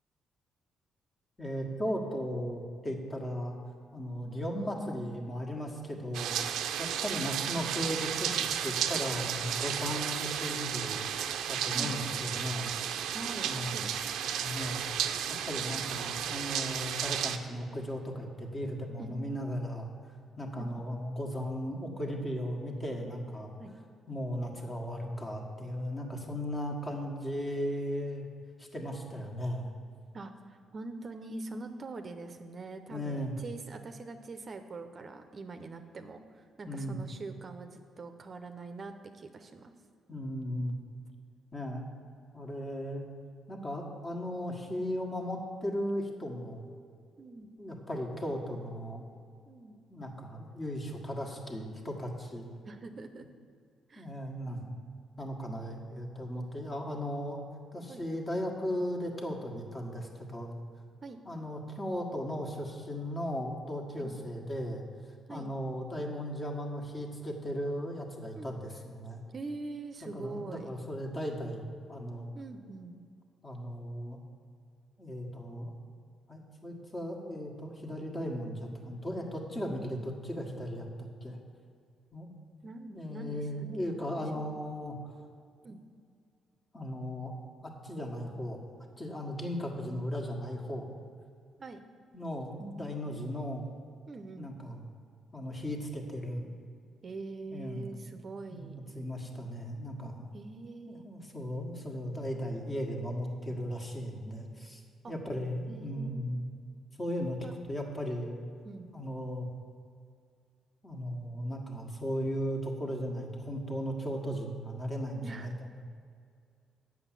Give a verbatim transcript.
えー京都って言ったら、あの、祇園祭りもありますけど、やっぱり夏の風物詩って言ったら、五山の水事だと思うんですよね。はい。はい。ね、やっぱりなんか、あの、誰かのその屋上とか行ってビールでも飲みながら、なんかあの、五山送り火を見て、なんか、はい。もう夏が終わるかっていう、なんかそんな感じしてましたよね。あ、本当にその通りですね。多分小ええさ、私が小さい頃から今になっても、なんうかその習ん。慣はずっと変わらないなって気がします。うん。ねえ、あれ、なんか、あの日を守ってる人も、うん。やっぱり京都の、うん。なんか、由緒正しき人たち、えーなんなのかな、言うて思って、いや、あの、はい。私、大学で京都にいたんですけど、はい。あの、京都の出身の同級はい。生で、はい。あの、大文字山の火つけてるやつがいうん。たんですよね。えー、すだから、だからごい。それ代々、あの、うん、うん。あの、えっと、あいそいつは、えっと、左大文字やったかな。ど、え、どっちが右でどっちが左やったっけ？んなん、えなんですー、っていうか、あなんでしょう。のうん。あのあっちじゃない方、あっち、あの、銀閣寺の裏じゃない方はい。の大の字の、うん、うん。なんか、あの、火つけてる、えー、すごい。やついましたね。なんか、えー、そう、それを代々家で守ってるらしいんで、やっあ、ぱり、えうー、ん、そういうのを聞くと、やっぱり、うん。あの、あの、なんか、そういうところじゃないと、本当の京都人にはなれないんじゃないかな。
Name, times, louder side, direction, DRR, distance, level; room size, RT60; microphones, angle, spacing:
voice 1, 1.4-3.6 3.9-6.3 6.8-11.0 11.5-12.8 13.4-13.8 14.4-14.9 15.3-19.9 20.4-23.5 24.1-28.2 28.6-29.7 32.9-33.4 36.6-37.0 40.1-40.8 41.5-41.9 42.3-43.0 43.5-46.7 47.6-49.1 49.9-52.5 53.9-54.7 55.2-57.4 57.7-60.5 61.2-64.8 65.3-69.2 70.1-72.3 73.4-74.2 75.0-75.7 76.3-81.4 82.1-82.3 82.9-84.9 86.7-87.3 87.6-88.6 89.0-90.9 92.1-93.7 94.4-94.9 95.3-96.5 97.5-97.9 98.5-100.3 100.9-104.8 105.1-106.4 107.0-107.4 107.7-108.4 108.9-109.5 110.8-115.5, equal, 25° left, 1 dB, 1.6 m, -36 dB
sound 1, 6.1-17.4, right 9 dB, 85° right, 0.6 m, -33 dB
voice 2, 13.1-14.3 19.0-19.2 20.6-20.7 23.6-23.7 30.1-39.7 47.2-47.5 49.5-49.8 52.6-53.3 53.9-54.1 57.9-58.0 61.0-61.2 64.0-64.2 65.3-65.5 68.3-68.6 69.3-70.7 72.3-73.0 82.6-83.5 83.8-84.6 85.6-85.8 91.6-91.8 94.1-94.5 97.0-98.9 100.3-101.1 105.0-105.1 105.7-106.3 107.4-107.5 108.6-108.9 115.2-115.8, right 3 dB, 40° right, 7 dB, 0.7 m, -44 dB
8.1 x 6.3 x 7.5 m, 2.2 s
cardioid pair, 90°, 0 cm